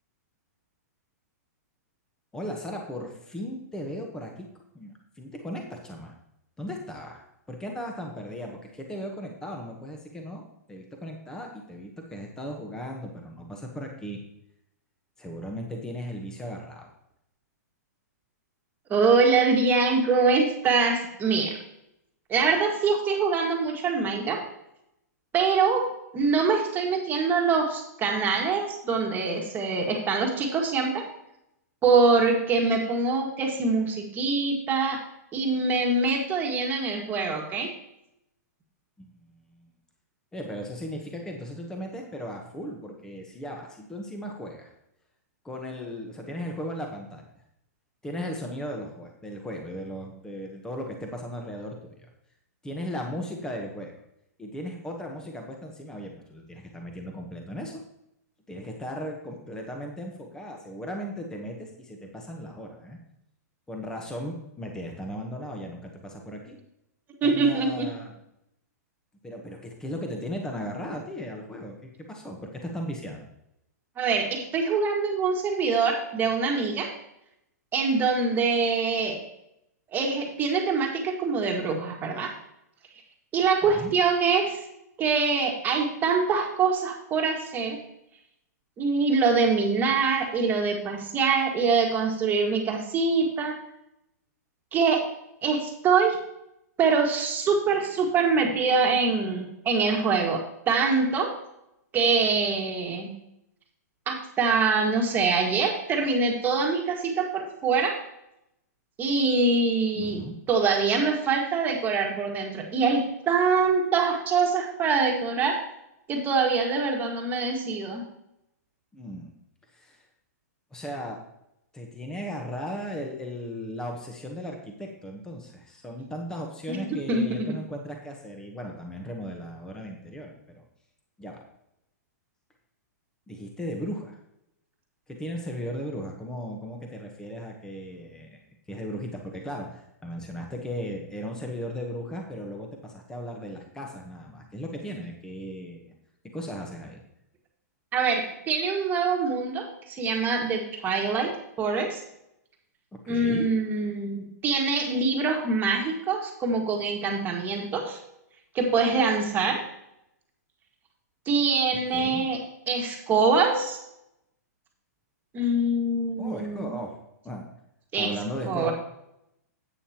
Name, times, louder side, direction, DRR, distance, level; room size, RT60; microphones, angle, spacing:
voice 1, 2.3-4.5 4.7-6.1 6.6-10.4 10.7-14.2 15.2-16.9 39.0-39.1 39.5-39.7 40.3-44.7 45.4-47.2 48.0-52.1 52.6-53.9 54.4-57.8 58.5-63.0 63.7-66.6 67.2-68.1 69.2-73.2 83.6-83.9 110.0-110.4 118.9-119.3 119.7-120.0 120.7-121.2 121.7-130.6 131.2-131.4 133.3-134.2 135.1-138.4 138.7-145.9 146.3-147.0 153.0-153.5 161.9-162.3 166.2-167.0 167.2-167.5 167.9-168.7, equal, 5° left, 2 dB, 1.2 m, -36 dB
voice 2, 18.9-21.6 22.3-24.4 25.3-25.9 26.1-31.1 31.8-35.0 35.3-37.7 67.2-67.9 74.0-76.9 77.7-79.2 79.9-82.3 83.3-84.6 85.0-87.8 88.8-93.6 94.7-95.0 95.4-96.2 96.8-101.3 101.9-103.1 104.1-108.0 109.0-110.2 110.5-115.6 116.1-118.1 126.7-127.5 147.9-151.3 151.6-152.0 153.1-158.0 158.6-159.6 161.3-162.4 162.7-163.8 165.3-166.8 167.9-168.1 168.5-168.7, right 4 dB, 20° right, 1 dB, 1.8 m, -24 dB
11.0 x 8.7 x 3.0 m, 0.82 s
hypercardioid pair, 140°, 9 cm